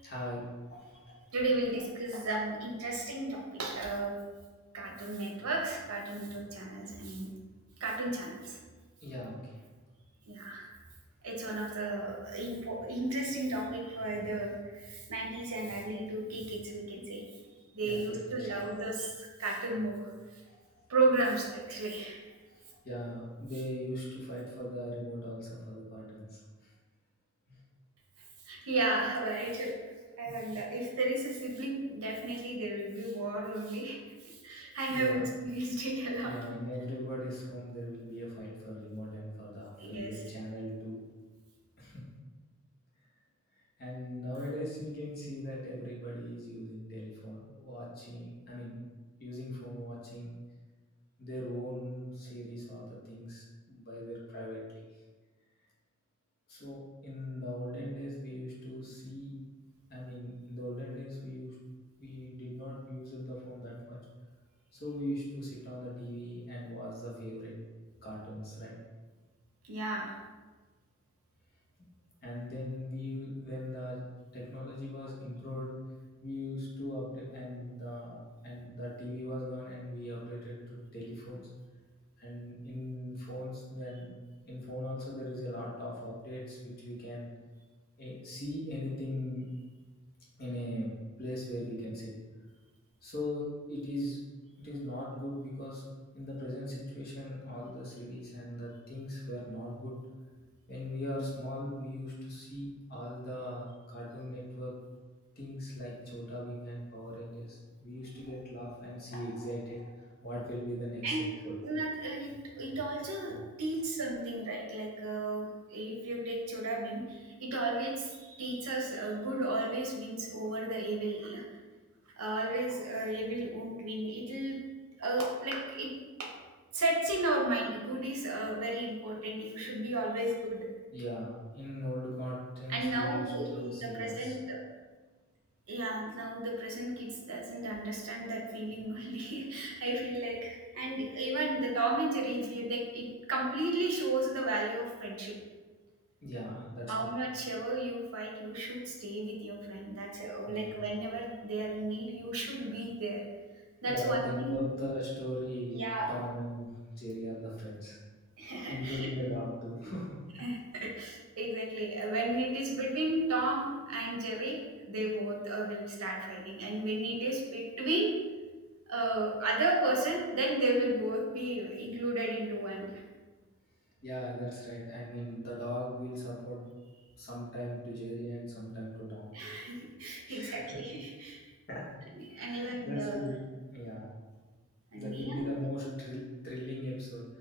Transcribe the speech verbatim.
Hi. Today we'll discuss an interesting topic: uh, cartoon networks, cartoon network channels, and cartoon channels. Yeah, okay. Yeah, it's one of the impo- interesting topic for the nineties and early two K kids. We can say they used to Definitely. love those cartoon mo- programs. Actually, Yeah, they used to fight for the remote also for the cartoons. yeah, right. And if there is a sibling, definitely there will be war only. I have Yeah, experienced it a lot. yeah. In everybody's home, there will be a fight for remote and for the favorite Yes. channel too. And nowadays, we can see that everybody is using telephone, watching. I mean, using phone, watching their own series or the things by their privately. So in the olden days, we used to see. I mean, in the olden days, we used we did not use the phone that much. So we used to sit on the T V and watch the favorite cartoons, right? Yeah. And then we when the technology was improved, we used to update and the and the T V was gone and we updated to telephones. And in phones, then in phone also there is a lot of updates which we can eh, see anything in a place where we can sit. So it is it is not good because in the present situation all the series and the things were not good. When we are small, we used to see all the Cartoon Network things like Chota Bing and Power Rangers. We used to get laugh and see excited what will be the next And episode. not it it also teach something, right? Like uh, if you take Choda Bim, it always teaches us uh, good always wins over the evil. Always uh, evil won't win. It'll uh, like it sets in our mind good is uh, very important. You should be always good. Yeah, in old And cartoons we now used to the see present, this. yeah, now the present kids doesn't understand that feeling only. I feel like, and even the Tom and Jerry, if you take it, completely shows the value of friendship. Yeah, that's How true. much ever you fight, you should stay with your friend. That's uh, like Yeah. whenever they are in need, you should be there. That's Yeah, one think thing. of the story Yeah. Tom and Jerry are the friends, including the dog too. Exactly. Uh, When it is between Tom and Jerry, they both uh, will start fighting, and when it is between uh, other person, then they will both be included into one. Yeah, that's right. I mean, the dog will support sometime to Jerry and sometime to Tom. Exactly. and, and even That's the will, yeah, and that will be the even most thrill- thrilling episode.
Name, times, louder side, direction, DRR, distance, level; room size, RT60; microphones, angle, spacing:
voice 1, 0.0-0.9 9.0-9.4 17.8-18.6 20.5-20.6 22.5-26.4 27.5-27.6 28.6-28.7 34.9-35.3 36.2-41.0 41.8-42.0 43.8-48.7 49.2-50.4 51.2-54.6 56.5-59.3 59.9-61.5 62.0-64.0 64.7-67.5 68.0-68.7 72.2-74.0 74.3-75.7 76.2-81.5 82.2-84.2 84.5-87.3 88.0-89.4 90.4-90.9 91.2-92.1 93.0-94.2 94.6-95.9 96.1-99.9 100.7-104.7 105.4-111.1 111.4-111.5 130.9-134.4 146.2-147.1 150.4-150.7 153.9-155.8 156.1-156.7 157.0-158.0 158.7-160.2 174.0-176.6 177.2-179.3 180.3-180.7 181.7-181.8 182.4-183.4 183.7-184.1 184.9-187.2, equal, 45° left, -5 dB, 1.0 m, -40 dB
voice 2, 1.3-4.1 4.7-7.3 7.8-8.6 10.3-10.7 11.2-17.2 17.7-20.1 20.9-22.3 28.5-29.7 30.2-34.0 34.2-36.3 39.8-40.2 69.6-70.1 111.0-111.3 111.6-121.4 122.2-124.6 125.0-125.9 126.2-126.3 126.7-130.7 132.7-134.6 135.7-145.4 146.9-153.2 153.8-154.6 155.7-156.1 158.4-159.1 160.4-164.6 164.9-168.1 168.9-173.0 179.3-181.4 182.1-183.3 184.9-185.5, right 2 dB, 80° right, 0 dB, 0.8 m, -34 dB
3.9 x 2.5 x 3.2 m, 1.3 s
head